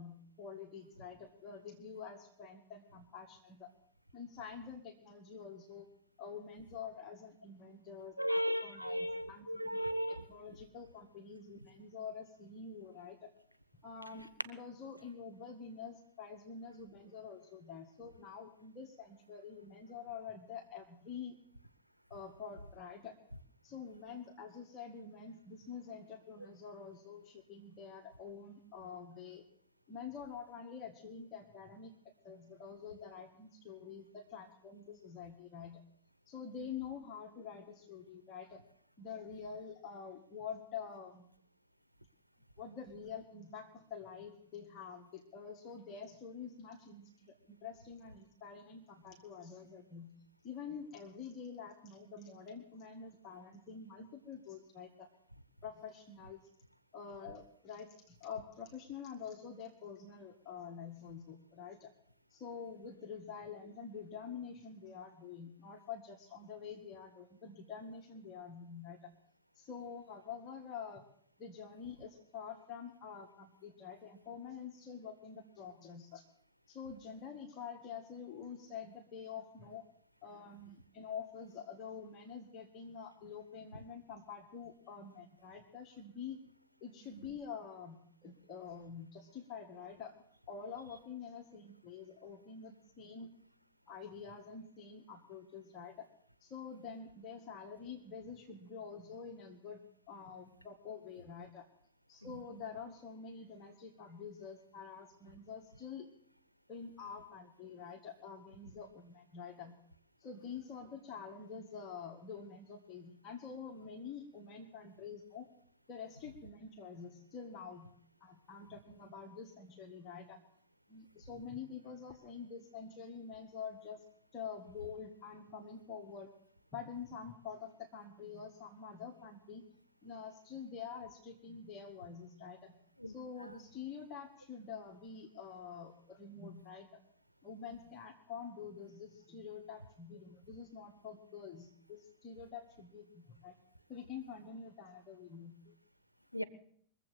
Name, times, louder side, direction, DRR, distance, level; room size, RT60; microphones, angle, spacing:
voice 1, 0.0-3.7 4.1-5.9 6.2-9.7 10.3-13.3 13.8-21.4 22.1-23.2 23.6-29.4 29.9-31.9 32.2-35.8 36.3-38.6 39.0-41.3 42.6-50.1 50.4-55.1 55.6-56.5 56.9-61.9 62.3-69.1 69.6-71.0 71.4-76.3 76.7-79.8 80.2-86.4 86.8-90.1 90.5-93.4 93.9-96.1 96.4-99.8 100.1-101.7 102.1-106.1 106.7-109.7 110.2-115.5 115.9-117.9 118.2-120.4 120.9-124.0 124.3-126.3 126.7-129.7 130.0-132.8 133.1-137.0 137.4-143.6 143.9-145.7, left 6 dB, 35° left, 1 dB, 1.9 m, -47 dB
voice 2, 8.2-10.3 133.0-133.1 146.3-146.4, equal, 90° left, 14 dB, 0.8 m, -35 dB
23.0 x 7.8 x 6.6 m, 0.63 s
figure-of-eight pair, 90°, 0 cm